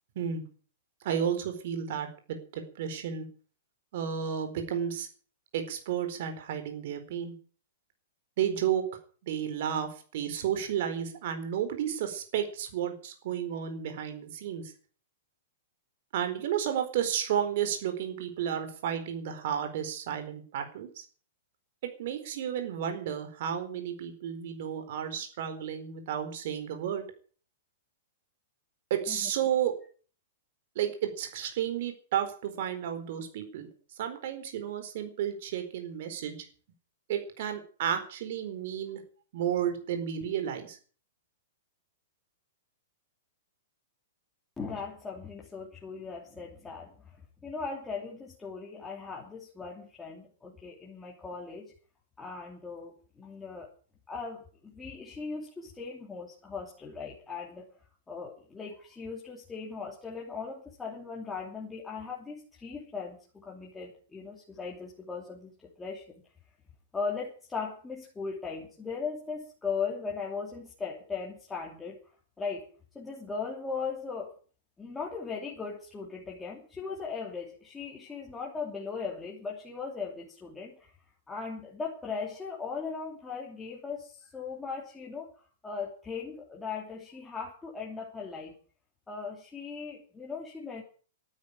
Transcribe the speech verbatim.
Hmm. I also feel that with depression, uh, becomes experts at hiding their pain. They joke, they laugh, they socialize, and nobody suspects what's going on behind the scenes. And you know, some of the strongest looking people are fighting the hardest silent battles. It makes you even wonder how many people we know are struggling without saying a word. It's so, like, it's extremely tough to find out those people. Sometimes, you know, a simple check in message, it can actually mean more than we realize. That's something so true you have said, Sad. You know, I'll tell you the story. I have this one friend, okay, in my college, and uh, mm, uh, uh, we she used to stay in host, hostel, right? And uh, like she used to stay in hostel, and all of a sudden, one random day, I have these three friends who committed, you know, suicide just because of this depression. Uh, let's start with my school time. So there is this girl when I was in st- tenth standard, right? So this girl was uh, not a very good student again. She was a average. She she is not a below average, but she was average student. And the pressure all around her gave her so much, you know, uh, thing that she have to end up her life. Uh, she, you know, she met.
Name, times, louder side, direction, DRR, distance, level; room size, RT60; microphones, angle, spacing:
voice 1, 1.0-3.3 3.9-5.1 5.5-7.3 8.4-8.9 9.2-14.7 16.1-21.0 22.0-27.0 28.9-29.7 30.7-36.4 37.1-39.0 39.3-40.8, right 9 dB, 55° right, 7 dB, 4.4 m, -32 dB
voice 2, 44.6-47.2 47.4-51.7 52.2-53.7 54.1-57.7 58.1-66.2 66.9-72.0 72.4-72.7 72.9-74.3 74.8-80.9 81.3-88.5 89.1-90.8, left 5 dB, 10° left, -2 dB, 2.9 m, -38 dB
12.5 x 9.7 x 9.9 m, 0.42 s
hypercardioid pair, 150°, 0 cm